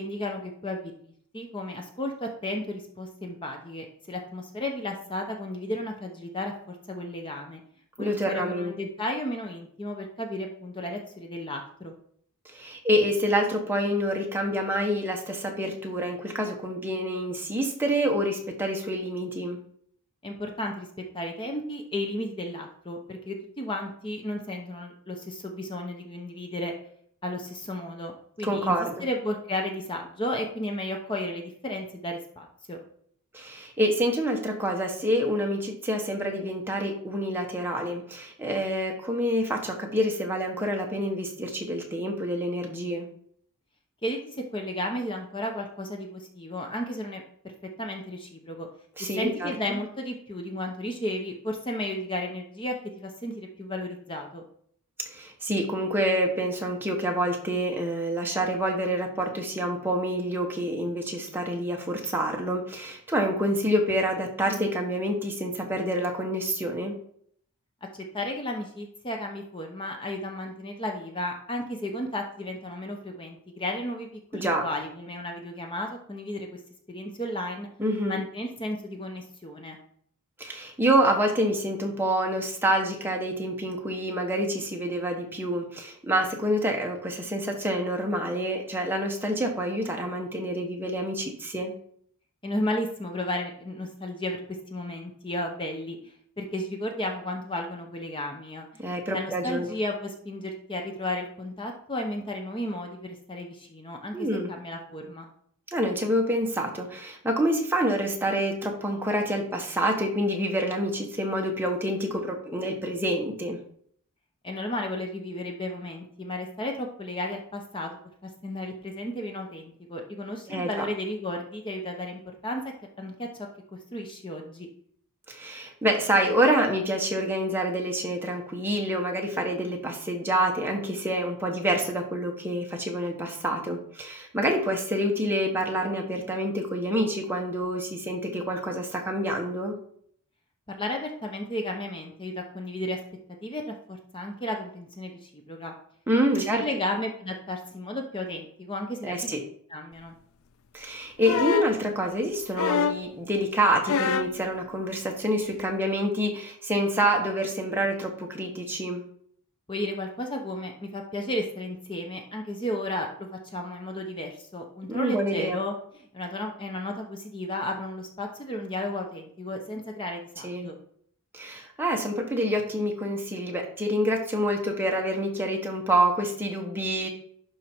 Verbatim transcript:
Indicano che puoi aprirti come ascolto attento e risposte empatiche. Se l'atmosfera è rilassata, condividere una fragilità rafforza quel legame. Puoi Lo iniziare terrò a con un mente. dettaglio meno intimo per capire appunto la reazione dell'altro. E e se l'altro poi non ricambia mai la stessa apertura, in quel caso conviene insistere o rispettare i suoi limiti? È importante rispettare i tempi e i limiti dell'altro, perché tutti quanti non sentono lo stesso bisogno di condividere allo stesso modo. Quindi Concordo. insistere può creare disagio e quindi è meglio accogliere le differenze e dare spazio. E senti un'altra cosa, se un'amicizia sembra diventare unilaterale, ehm, come faccio a capire se vale ancora la pena investirci del tempo e delle energie? Chiediti se quel legame ti dà ancora qualcosa di positivo, anche se non è perfettamente reciproco. Se Sì, senti che dai certo. molto di più di quanto ricevi, forse è meglio dedicare energia a che ti fa sentire più valorizzato. Sì, comunque penso anch'io che a volte, ehm, lasciare evolvere il rapporto sia un po' meglio che invece stare lì a forzarlo. Tu hai un consiglio per adattarsi ai cambiamenti senza perdere la connessione? Accettare che l'amicizia cambi forma aiuta a mantenerla viva, anche se i contatti diventano meno frequenti. Creare nuovi piccoli Già. rituali, come una videochiamata o condividere queste esperienze online, Mh-mh. mantiene il senso di connessione. Io a volte mi sento un po' nostalgica dei tempi in cui magari ci si vedeva di più, ma secondo te, ehm, questa sensazione è normale? Cioè la nostalgia può aiutare a mantenere vive le amicizie? È normalissimo provare nostalgia per questi momenti oh, belli, perché ci ricordiamo quanto valgono quei legami. oh. Eh, hai La proprio ragione. nostalgia può spingerti a ritrovare il contatto, a inventare nuovi modi per restare vicino, anche se Mh. cambia la forma. Ah, non ci avevo pensato. Ma come si fa a non restare troppo ancorati al passato e quindi vivere l'amicizia in modo più autentico pro nel presente? È normale voler rivivere i bei momenti, ma restare troppo legati al passato può far sembrare il presente meno autentico. Riconoscere il Eh valore già. dei ricordi ti aiuta a dare importanza anche anche a ciò che costruisci oggi. Beh, sai, ora mi piace organizzare delle cene tranquille o magari fare delle passeggiate, anche se è un po' diverso da quello che facevo nel passato. Magari può essere utile parlarne apertamente con gli amici quando si sente che qualcosa sta cambiando? Parlare apertamente dei cambiamenti aiuta a condividere aspettative e rafforza anche la comprensione reciproca. Mm, Così il certo. legame può adattarsi in modo più autentico, anche se le Eh sì. abitudini cambiano. E dimmi un'altra cosa, esistono modi delicati per iniziare una conversazione sui cambiamenti senza dover sembrare troppo critici? Puoi dire qualcosa come: "Mi fa piacere stare insieme, anche se ora lo facciamo in modo diverso". Un tono Mm, buona idea. leggero e una tona e una nota positiva aprono lo spazio per un dialogo autentico senza creare Sì. disagio. Eh, son proprio degli ottimi consigli. Beh, ti ringrazio molto per avermi chiarito un po' questi dubbi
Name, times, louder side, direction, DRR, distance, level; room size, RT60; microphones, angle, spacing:
voice 1, 0.0-7.6 8.0-11.9 20.2-20.9 21.1-26.7 27.2-28.7 29.0-32.8 44.0-47.5 47.8-48.7 49.0-54.4 67.9-76.6 76.9-77.7 78.1-79.8 92.4-98.8 99.1-105.3 114.4-117.9 118.2-122.6 123.0-123.3 123.7-124.7 140.8-143.0 143.4-145.7 146.3-149.4 149.7-150.2 159.7-165.7 166.1-170.8, left 1 dB, 25° left, 3 dB, 0.9 m, -33 dB
voice 2, 8.0-8.7 12.4-19.6 28.4-29.1 33.3-43.1 49.0-49.8 55.1-66.9 74.3-74.6 77.8-78.2 80.4-91.7 98.8-99.7 104.1-104.5 105.7-113.6 120.5-120.8 125.3-139.8 146.1-146.6 149.0-149.4 150.7-159.0 164.9-165.6 170.4-170.7 171.3-177.1, equal, 10° right, 1 dB, 1.2 m, -27 dB
sound 1, 151.2-151.8 152.6-153.1 153.9-154.4 155.6-155.7, left 6 dB, 75° left, 0.4 m, -25 dB
11.5 x 4.5 x 4.5 m, 0.63 s
head